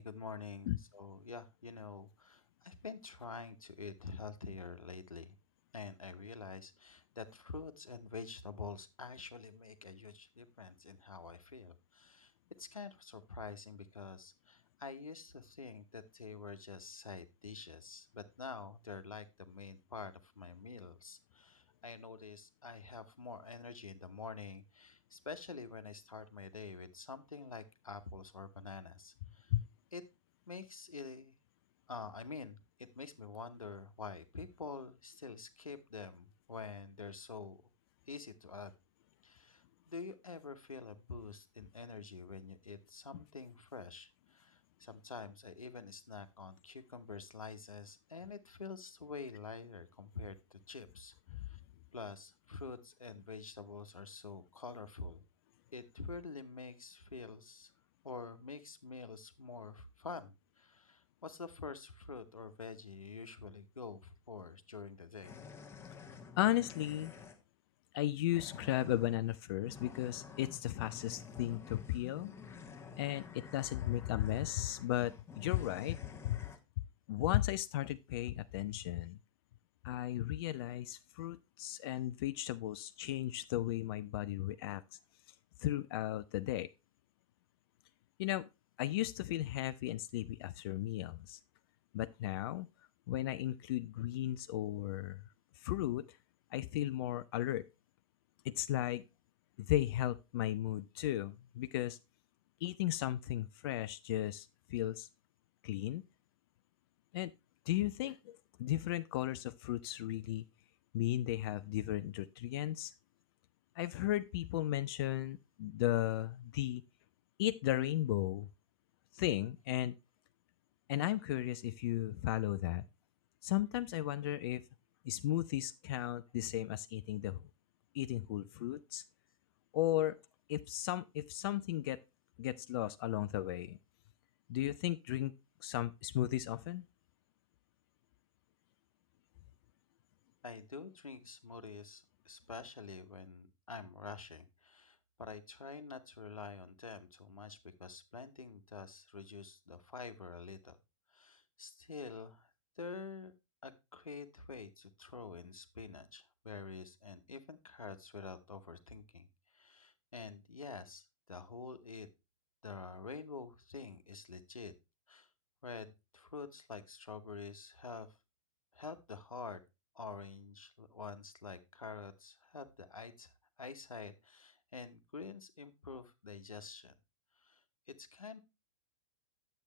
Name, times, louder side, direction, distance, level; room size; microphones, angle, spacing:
voice 1, 0.0-5.4 5.7-12.3 12.6-29.5 29.9-30.0 30.5-31.3 31.9-37.6 38.1-38.7 39.2-51.6 51.9-55.2 55.7-57.7 58.0-65.4 140.4-150.8 151.1-152.5 152.8-153.3 153.6-162.1 162.6-164.7 165.1-165.3 165.6-168.2 168.7-169.6 169.9-173.3 173.6-176.9 177.4-178.4, left 5 dB, 85° left, 1.0 m, -47 dB
sound 1, 65.2-67.4 68.3-76.6, left 6 dB, 15° left, 1.3 m, -51 dB
voice 2, 66.4-67.1 67.9-72.3 73.0-76.0 76.2-76.4 77.1-79.2 79.8-84.8 85.6-86.7 88.2-88.5 88.8-91.4 91.9-92.7 93.1-95.2 95.6-96.1 96.5-97.6 98.4-99.0 99.6-102.0 102.6-105.1 105.6-106.0 107.1-107.3 107.7-110.4 110.9-112.9 113.8-116.8 117.4-118.5 119.1-119.9 120.9-122.9 123.4-124.6 125.0-127.4 127.9-129.0 129.7-130.2 130.5-132.0 132.4-133.8 134.5-135.3 135.6-136.9, left 14 dB, 45° left, 0.4 m, -35 dB
9.9 x 7.7 x 3.0 m
figure-of-eight pair, 105°, 17 cm